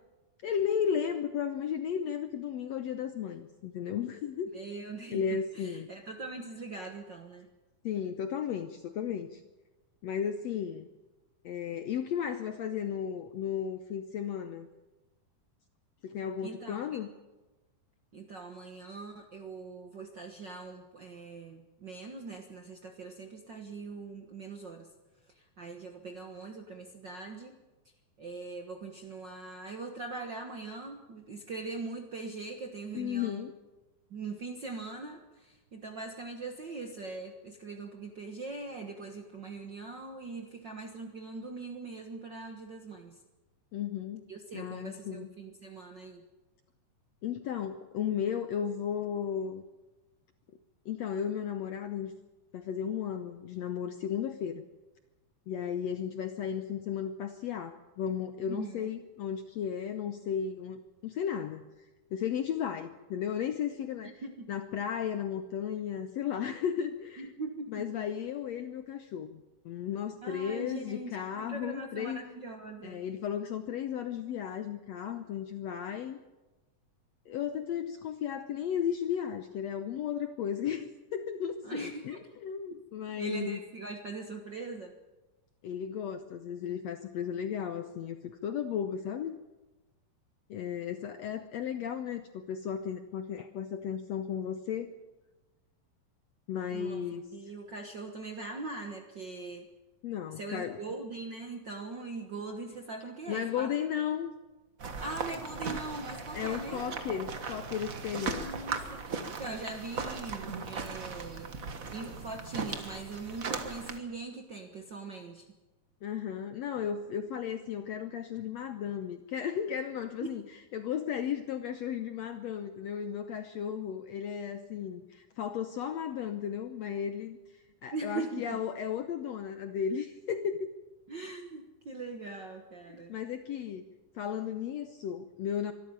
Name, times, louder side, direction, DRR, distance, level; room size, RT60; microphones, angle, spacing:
voice 1, 0.4-4.5 5.1-5.9 7.8-9.4 10.0-10.9 11.4-14.7 16.0-17.1 32.9-33.5 43.7-44.2 44.5-45.3 47.2-49.6 50.8-52.1 52.5-54.6 55.5-61.6 62.1-64.2 64.5-67.3 67.7-72.2 72.8-76.2 77.3-83.6 85.6-89.4 90.5-94.9 96.5-97.3 100.0-100.8 103.3-104.3 105.7-105.8 106.3-108.5 116.0-120.4 120.7-127.4 127.8-130.7 132.9-133.8 134.1-135.7, left 8 dB, 70° left, 8 dB, 1.6 m, -34 dB
voice 2, 4.5-5.2 5.5-7.5 16.4-17.0 18.1-24.9 25.3-27.6 28.2-33.5 34.1-43.2 44.3-46.2 58.5-58.9 64.0-64.5 67.2-67.9 70.2-73.0 81.6-82.2 83.2-84.9 96.7-97.0 97.3-99.7 100.4-103.7 105.0-107.0 108.3-111.6 111.9-115.5 127.9-128.6 131.1-133.2, right 3 dB, 55° right, 4 dB, 1.3 m, -41 dB
sound 1, 104.8-114.0, right 4 dB, 75° right, 0.7 m, -38 dB
24.0 x 13.0 x 8.8 m, 1.1 s
omnidirectional pair, 4.0 m